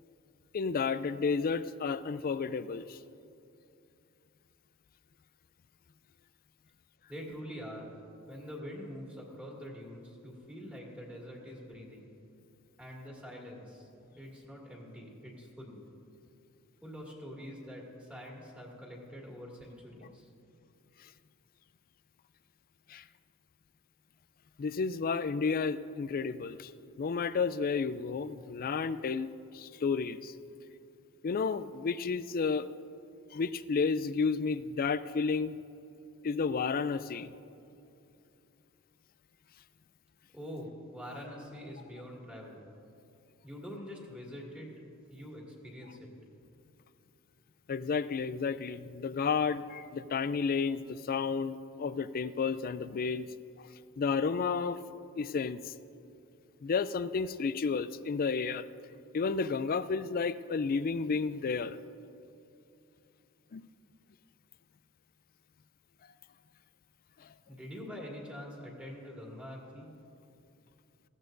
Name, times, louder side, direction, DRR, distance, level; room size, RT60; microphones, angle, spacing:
voice 1, 0.5-3.0 21.0-21.1 22.9-23.0 24.6-26.7 27.0-29.3 29.5-30.3 31.2-32.7 33.3-35.6 36.2-37.3 47.7-53.3 54.0-54.8 55.2-55.7 56.6-58.7 59.1-61.8 63.5-63.7 67.2-67.3, left 5 dB, 40° left, 14 dB, 0.4 m, -31 dB
voice 2, 7.1-7.9 8.3-12.1 12.8-13.9 14.2-15.8 16.8-20.3 40.3-42.6 43.4-44.7 45.1-46.1 67.5-69.9, equal, 5° right, -3 dB, 2.3 m, -45 dB
19.0 x 15.5 x 2.6 m, 2.7 s
head